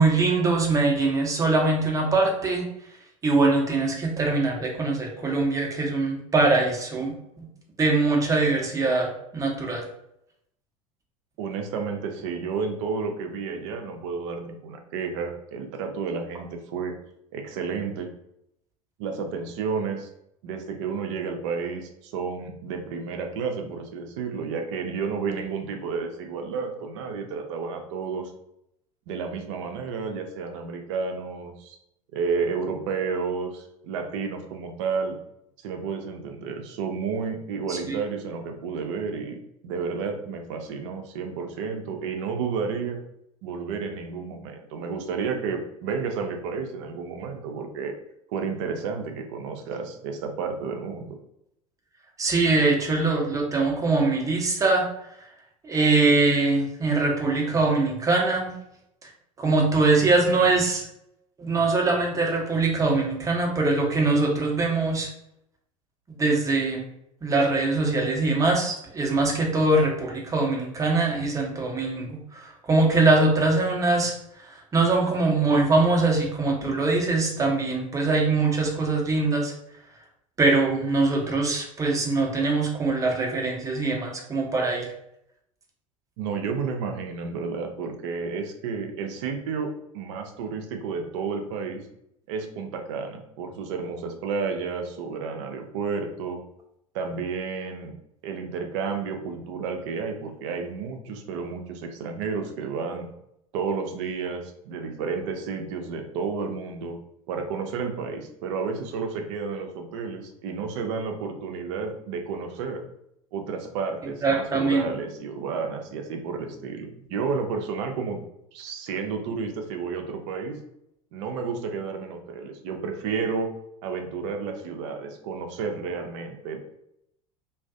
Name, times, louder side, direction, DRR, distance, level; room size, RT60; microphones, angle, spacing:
voice 1, 0.0-2.7 3.2-7.1 7.8-9.8 37.7-38.0 52.2-54.9 55.6-58.5 59.0-59.1 59.4-60.8 61.4-65.1 66.2-66.8 67.2-74.1 74.5-79.5 80.4-84.9 114.2-114.9, right 3 dB, 20° right, 0 dB, 0.7 m, -22 dB
voice 2, 11.4-16.9 17.3-18.1 19.0-20.1 20.4-28.3 29.1-31.8 32.1-35.2 35.6-39.4 39.6-43.0 43.4-47.9 48.3-51.2 86.2-89.7 89.9-91.9 92.3-96.4 96.9-97.9 98.2-103.1 103.5-107.0 107.3-112.8 113.3-118.2 118.5-120.6 121.1-123.5 123.8-126.7, right 5 dB, 55° right, 4 dB, 0.5 m, -31 dB
2.4 x 2.3 x 2.4 m, 0.76 s
figure-of-eight pair, 80°, 18 cm